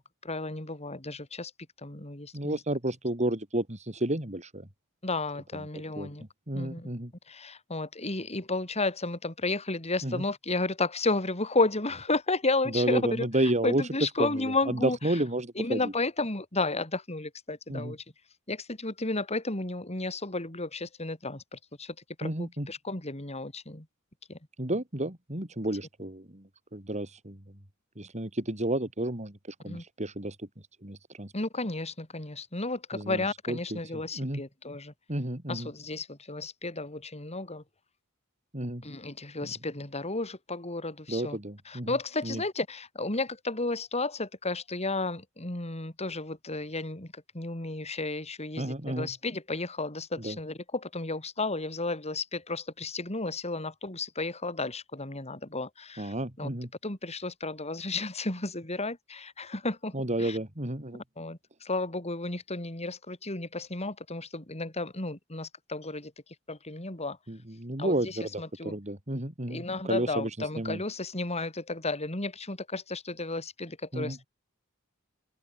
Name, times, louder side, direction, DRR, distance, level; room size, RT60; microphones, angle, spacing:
voice 1, 0.0-1.5 1.8-2.6 5.0-6.2 6.5-6.9 7.3-15.0 15.6-18.0 18.5-23.9 24.3-24.4 29.6-29.8 31.3-34.9 35.5-37.6 38.8-41.4 41.7-56.5 56.8-59.9 60.2-60.4 61.2-66.1 66.5-67.2 67.8-68.7 69.5-74.3, left 2 dB, 30° left, 4.2 m, -33 dB
voice 2, 2.3-4.7 6.0-6.1 6.5-7.1 10.0-10.2 12.7-13.8 14.2-15.9 17.7-17.9 22.2-22.7 24.6-27.6 28.0-30.5 30.8-31.3 32.9-33.8 34.1-34.4 35.1-35.7 38.5-38.8 39.4-39.5 41.1-41.9 42.2-42.4 48.6-49.1 50.2-50.4 56.0-56.7 59.9-61.0 67.3-68.3 68.6-70.3 70.6-70.8 73.9-74.2, right 1 dB, 35° right, 4.3 m, -31 dB
open air
head